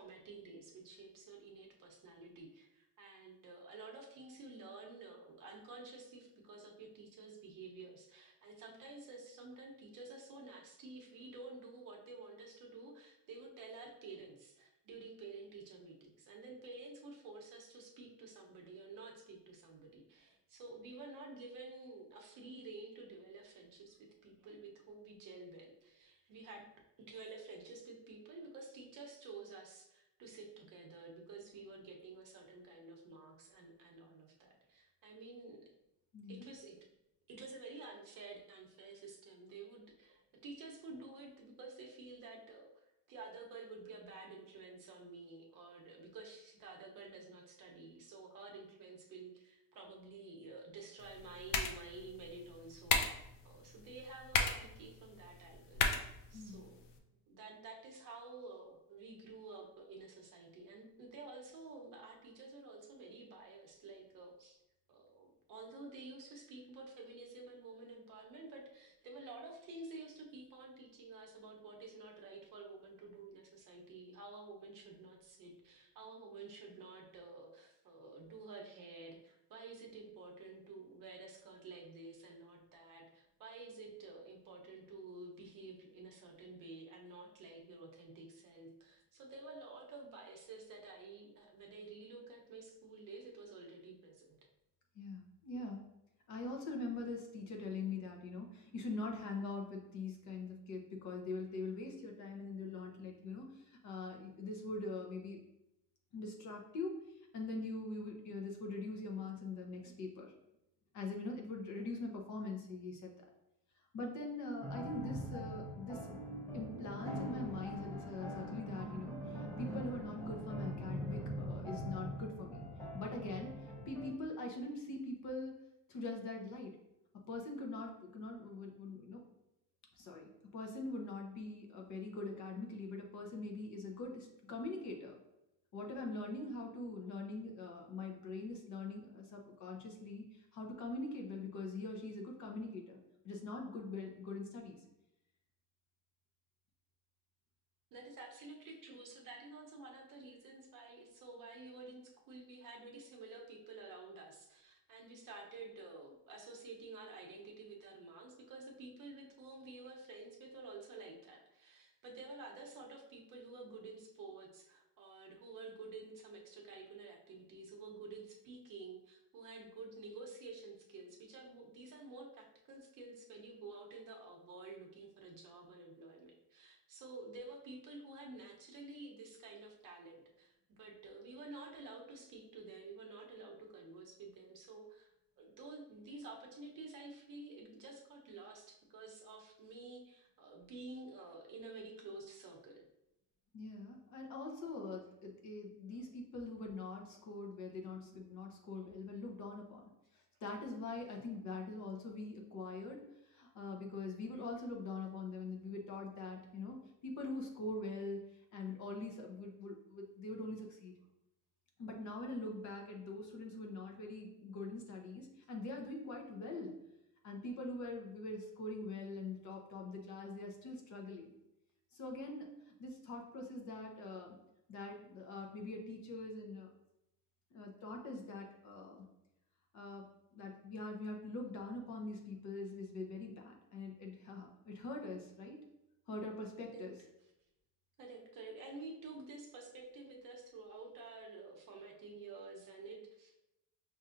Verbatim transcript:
formating days, which shapes your innate personality. And uh, a lot of things you learn uh, unconsciously because of your teachers' behaviors. And sometimes, uh, sometimes teachers are so nasty. If we don't do what they want us to do, they would tell our parents during parent-teacher meetings, and then parents would force us to speak to somebody or not speak to somebody. So we were not given a free rein to develop friendships with people with whom we gel well. We had to develop friendships with people because teachers chose us to sit together, because we were getting a certain kind of marks and, and all of that. I mean, it was it, it was a very unfair unfair system. They would teachers would do it because they feel that uh, the other girl would be a bad influence on me, or because the other girl does not study, so her influence will probably uh, destroy my my merit also. Uh, so they have a thinking from that angle. So that that is how uh, we grew up in a society. And they also, our teachers were also very biased, like uh, uh, although they used to speak about feminism and women empowerment, but there were a lot of things they used to keep on teaching us about what is not right for a woman to do in a society, how a woman should not sit, how a woman should not uh, uh, do her hair, why is it important to wear a skirt like this and not that, why is it uh, important to behave in a certain way and not like your authentic self. So there were a lot of biases that I, uh, when I relook at my school days, it was already present. Yeah, yeah. I also remember this teacher telling me that, you know, you should not hang out with these kinds of kids because they will they will waste your time and then they will not let you know. Uh, this would uh, maybe distract you, and then you, you would you know this would reduce your marks in the next paper. As in, you know, it would reduce my performance. He he said that. But then uh, I think this uh, this implants in my mind that uh, certainly that, you know, people who are not good for my academic uh, is not good for me. But again, pe- people, I shouldn't see people through just that light. A person could not could not would, would, you know sorry, a person would not be uh, very good academically, but a person maybe is a good s- communicator. What if I'm learning how to learning uh, my brain is learning uh, subconsciously how to communicate well because he or she is a good communicator, just not good well, good in studies. That is absolutely true. So that is also one of the reasons why. So while we were in school, we had very similar people around us, and we started uh, associating our identity with our marks because the people with whom we were friends with were also like that. But there were other sort of people who were good in sports, or who were good in some extracurricular activities, who were good in speaking, who had good negotiation skills, which are mo- these are more practical skills when you go out in the uh, world looking for a job or employment. So there were people who had naturally this kind of talent, but uh, we were not allowed to speak to them. We were not allowed to converse with them. So though these opportunities, I feel it just got lost because of me uh, being uh, in a very closed circle. Yeah, and also uh, it, it, these people who were not scored well, they not sc- not scored well, were looked down upon. So that is why I think that is also we acquired, uh, because we would also look down upon them, and we were taught that, you know, people who score well and would only su- would, would, would they would only succeed. But now when I look back at those students who were not very good in studies and they are doing quite well, and people who were who were scoring well and top top of the class, they are still struggling. So again, this thought process that uh, that uh, maybe our teachers and uh, uh, taught us that uh, uh, that we are we have to look down upon these people is, is very bad, and it it, uh, it hurt us, right? Hurt our perspectives. Correct. Correct, correct. And we took this perspective with us throughout our uh, formative years, and it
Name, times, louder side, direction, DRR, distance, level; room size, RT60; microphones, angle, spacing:
voice 1, 0.0-24.0 24.2-26.6 27.1-35.6 36.3-36.8 37.3-56.8 57.3-64.6 64.9-94.4 147.9-185.1 185.4-192.8 195.9-196.0 236.6-236.8 238.0-243.4, right 3 dB, 50° right, 0 dB, 0.8 m, -51 dB
voice 2, 36.1-36.5 56.3-56.6 94.9-95.8 96.3-105.4 106.1-107.0 107.3-110.3 110.9-113.1 113.9-116.0 116.5-122.6 122.9-125.5 125.9-126.8 127.3-129.2 130.0-135.1 135.7-143.0 143.2-144.8 193.5-199.8 200.1-208.2 208.5-210.9 211.8-216.8 217.2-221.3 221.9-224.4 224.7-226.7 227.5-229.0 229.7-235.6 236.1-236.9, left 3 dB, 40° left, 1 dB, 0.7 m, -43 dB
sound 1, 51.0-57.0, left 4 dB, 80° left, 0.7 m, -38 dB
Ghosts play Piano, 114.6-124.1, equal, 5° left, 0.6 m, -43 dB
5.4 x 2.6 x 2.5 m, 0.86 s
cardioid pair, 145°, 43 cm